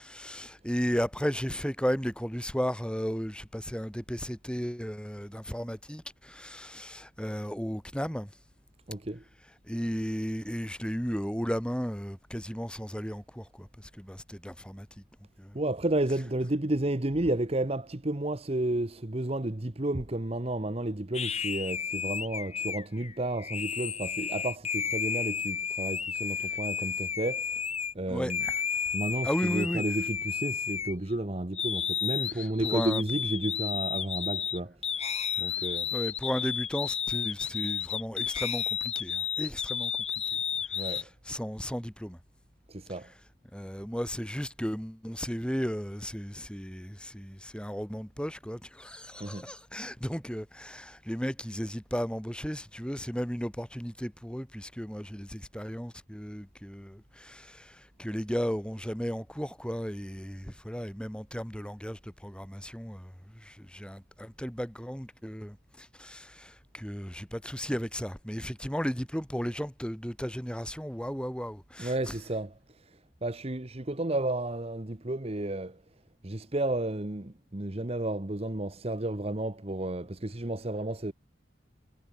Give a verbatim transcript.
Et après, j'ai fait quand même les cours du soir. Euh, j'ai passé un D P C T euh, d'informatique euh, au C N A M. Ok. Et, et je l'ai eu euh, haut la main euh, quasiment sans aller en cours, quoi, parce que bah, c'était de l'informatique. Donc, euh... bon, après, dans, les, dans le début des années deux mille, il y avait quand même un petit peu moins ce, ce besoin de diplôme comme maintenant. Maintenant, les diplômes, c'est, euh, c'est vraiment, euh, tu rentres nulle part sans diplôme. Enfin, c'est, à part si tu es très démerde et que tu, tu travailles tout seul dans ton coin comme tu as fait. Euh, ouais. Maintenant, ah, si oui, tu veux oui, faire oui. des études poussées, tu es obligé d'avoir un diplôme, en fait. Même pour mon pour école un... de musique, j'ai dû faire un, avoir un bac, tu vois. Donc, euh... ouais, pour un débutant, c'est, c'est vraiment extrêmement compliqué, hein. Extrêmement compliqué, ouais. sans, sans diplôme. C'est ça. Euh, moi, c'est juste que mon C V, euh, c'est, c'est, c'est, c'est un roman de poche, quoi. Tu vois. Mm-hmm. Donc, euh, les mecs, ils n'hésitent pas à m'embaucher, si tu veux. C'est même une opportunité pour eux, puisque moi, j'ai des expériences que, que, que les gars auront jamais en cours, quoi. Et voilà. Et même en termes de langage de programmation. Euh, J'ai un, un tel background que, que j'ai pas de souci avec ça. Mais effectivement, les diplômes pour les gens de, de ta génération, waouh, waouh, waouh. Ouais, c'est ça. Bah, je, suis, je suis content d'avoir un, un diplôme et euh, j'espère euh, ne jamais avoir besoin de m'en servir vraiment pour, euh, parce que si je m'en sers vraiment, c'est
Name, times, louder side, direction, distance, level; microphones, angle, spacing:
voice 1, 0.0-8.3 9.7-14.9 15.4-15.6 28.1-28.5 29.2-29.8 32.6-33.0 35.9-39.9 40.9-42.2 43.5-72.1, equal, 5° left, 6.8 m, -35 dB
voice 2, 8.9-9.2 15.5-27.5 27.9-28.4 28.9-34.7 35.4-35.9 40.7-41.1 42.7-43.1 49.2-49.5 71.8-72.5 73.2-75.8 76.2-81.1, right 1 dB, 35° right, 1.1 m, -32 dB
sound 1, 21.1-27.9 28.3-31.2 31.5-41.0, left 7 dB, 35° left, 4.0 m, -32 dB
head